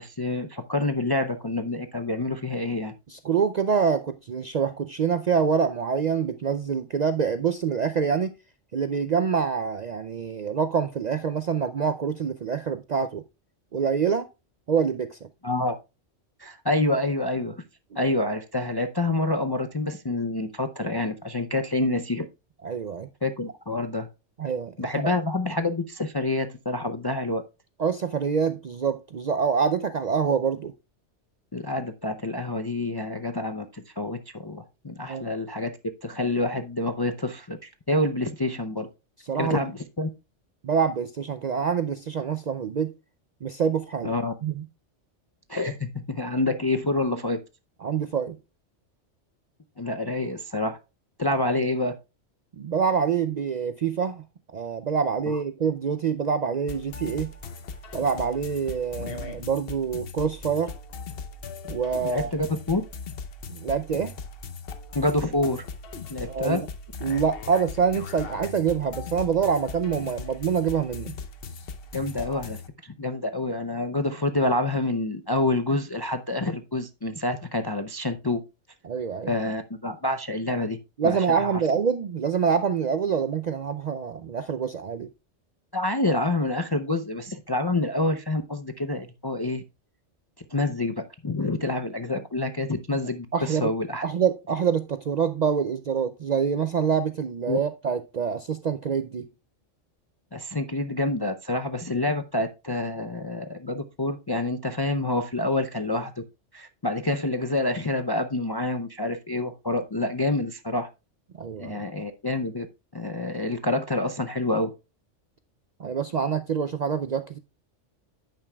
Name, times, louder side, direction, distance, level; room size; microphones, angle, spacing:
voice 1, 0.0-2.9 15.4-15.7 16.4-17.6 18.0-22.3 23.2-24.1 24.8-27.4 31.5-35.7 36.0-38.9 39.3-40.1 44.0-44.3 45.5-47.4 49.8-50.8 51.2-51.9 55.3-55.4 62.0-62.8 64.9-65.6 66.1-66.6 71.9-78.4 79.3-80.8 81.0-81.6 85.7-89.6 90.5-94.0 97.5-97.6 100.3-106.2 106.5-110.9 111.6-112.7 112.9-114.7, left 2 dB, 35° left, 0.4 m, -27 dB
voice 2, 3.1-8.3 8.7-13.2 13.7-14.3 14.7-15.3 22.6-23.1 24.4-25.1 27.8-30.7 35.1-35.3 39.3-39.6 40.6-42.9 43.4-44.1 44.4-44.6 47.8-48.4 52.6-54.2 54.5-57.3 57.9-60.7 61.7-62.3 63.5-64.1 66.2-66.7 67.0-71.1 78.8-79.3 81.0-85.1 93.3-93.7 94.0-99.3 111.4-111.8 115.8-117.4, right 6 dB, 55° right, 0.4 m, -26 dB
sound 1, 56.7-72.7, left 5 dB, 55° left, 1.0 m, -39 dB
10.0 x 9.0 x 2.3 m
omnidirectional pair, 1.2 m